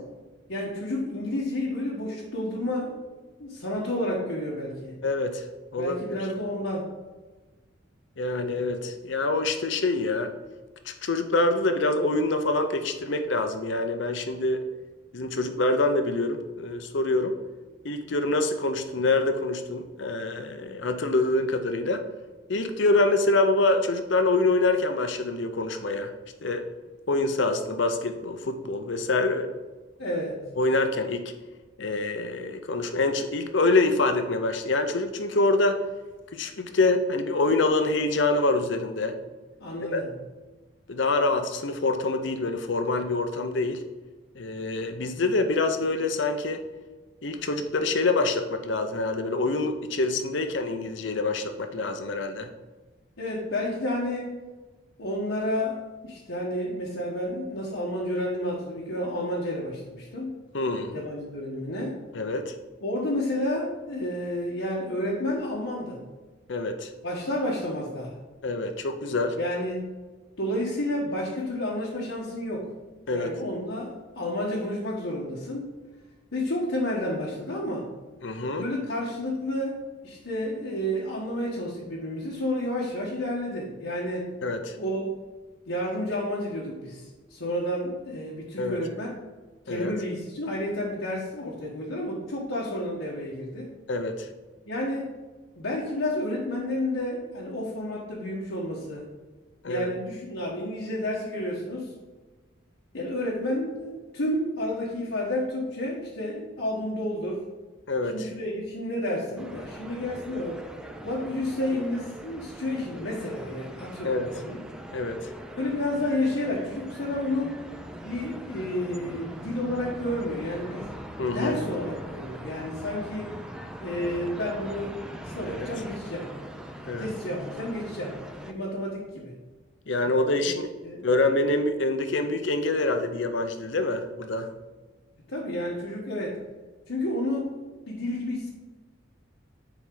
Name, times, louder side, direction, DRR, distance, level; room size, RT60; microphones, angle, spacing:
voice 1, 0.5-2.9 3.4-5.0 5.8-6.9 30.0-30.4 39.6-40.2 53.2-54.3 55.0-60.4 60.9-62.0 62.8-66.0 67.0-68.2 69.4-69.8 70.4-72.7 73.1-75.6 76.3-77.9 78.6-84.3 84.8-85.1 85.7-89.1 89.6-93.7 94.7-95.1 95.6-99.1 99.7-101.9 102.9-107.4 108.1-110.6 111.0-114.6 115.5-117.6 118.0-120.9 121.3-123.3 123.8-125.0 125.2-126.3 127.0-128.2 128.5-129.3 130.0-130.5 130.8-131.0 135.3-136.4 136.9-137.5 137.9-138.5, left 1 dB, 80° left, -6 dB, 1.3 m, -30 dB
voice 2, 5.0-5.4 5.7-5.9 8.2-10.3 10.8-14.6 15.1-17.3 17.8-22.0 22.5-26.1 26.4-26.6 27.1-29.5 30.6-31.3 31.8-35.8 36.3-39.2 39.9-40.0 40.9-43.8 44.3-46.6 47.2-52.5 60.5-60.9 62.1-62.5 66.5-66.9 68.4-69.4 73.1-73.3 78.2-78.6 84.4-84.8 88.6-88.8 89.7-89.9 93.9-94.3 99.6-99.9 107.9-108.3 114.0-114.3 114.9-115.3 121.2-121.6 125.4-125.5 126.9-127.1 129.9-130.7 131.0-134.5, left 2 dB, 65° left, 7 dB, 0.7 m, -26 dB
sound 1, 109.4-128.5, equal, 5° right, 0.4 m, -41 dB
9.8 x 4.7 x 3.8 m, 1.3 s
head